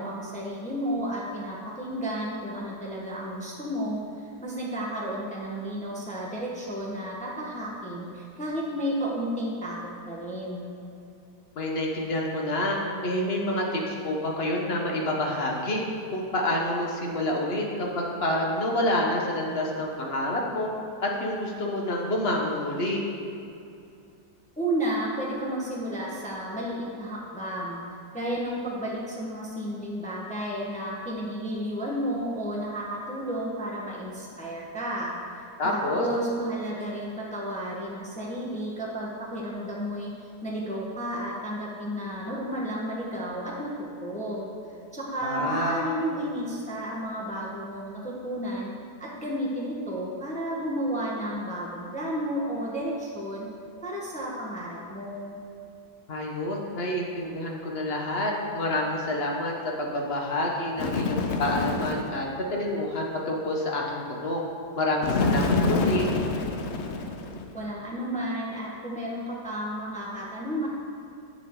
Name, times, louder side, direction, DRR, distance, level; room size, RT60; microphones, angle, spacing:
voice 1, 0.0-4.0 4.4-9.8 10.1-10.7 24.6-27.8 28.1-35.1 35.6-40.2 40.4-44.5 44.9-48.7 49.0-53.5 53.8-55.3 67.5-70.7, equal, 5° left, -4 dB, 0.8 m, -32 dB
voice 2, 11.6-12.8 13.0-15.8 16.1-20.7 21.0-23.0 35.6-36.0 45.2-45.9 56.1-64.4 64.8-66.1, left 1 dB, 40° left, -1 dB, 1.0 m, -28 dB
Bird, 60.8-62.2 65.0-67.5, left 3 dB, 70° left, 0.6 m, -26 dB
8.2 x 7.2 x 3.7 m, 2.5 s
omnidirectional pair, 1.8 m